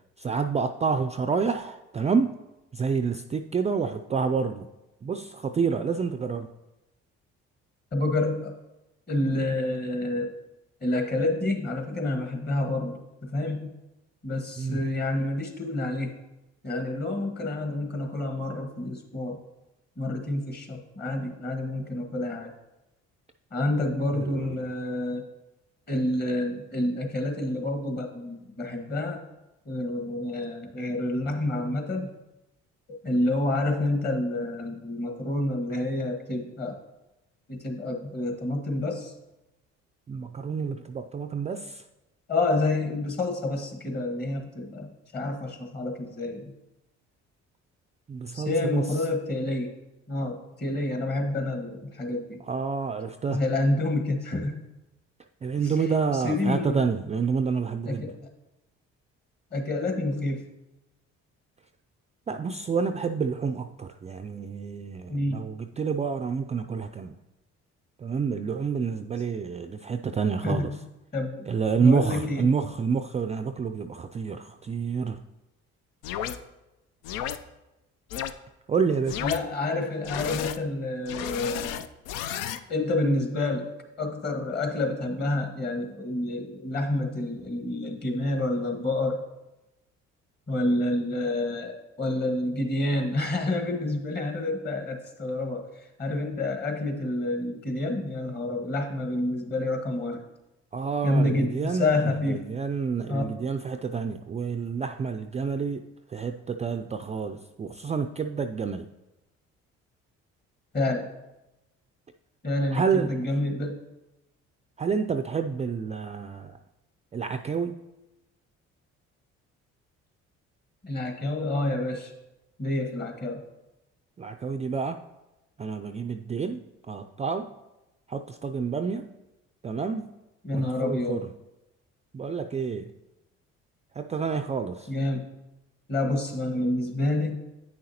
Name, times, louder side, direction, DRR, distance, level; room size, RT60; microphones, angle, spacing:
voice 1, 0.2-2.3 2.7-4.7 5.0-6.5 14.6-14.8 24.1-24.6 40.1-41.8 48.1-48.8 52.5-53.4 55.4-58.1 62.3-67.1 68.0-70.8 71.5-75.2 78.7-79.2 100.7-105.8 106.1-108.9 112.7-113.2 114.8-116.6 117.1-117.8 124.2-125.0 125.6-127.5 128.1-129.1 129.6-130.1 130.5-131.3 132.1-132.9 134.0-134.9, right 5 dB, 20° right, 6 dB, 0.3 m, -28 dB
voice 2, 7.9-8.5 9.1-10.4 10.8-13.8 14.2-16.2 16.6-19.4 20.0-22.5 23.5-25.3 25.9-29.2 29.6-32.1 32.9-36.8 37.5-39.1 42.3-46.5 48.3-49.7 50.1-52.4 53.3-54.6 55.6-55.7 56.1-56.8 57.8-58.3 59.5-60.4 65.1-65.5 70.4-70.8 71.1-71.5 71.8-72.5 79.2-81.8 82.7-83.7 84.0-89.2 90.5-100.2 101.0-102.4 103.1-103.2 110.7-111.1 112.4-113.8 120.8-122.1 122.6-123.4 130.4-131.2 134.9-135.2 135.9-137.4, left 2 dB, 30° left, 3 dB, 1.5 m, -28 dB
sound 1, 76.0-76.4 77.0-77.4 78.1-78.3 79.1-79.4 80.0-80.6 81.1-82.6, left 10 dB, 80° left, 0.5 m, -32 dB
8.6 x 6.3 x 2.8 m, 0.99 s
supercardioid pair, 60°, 32 cm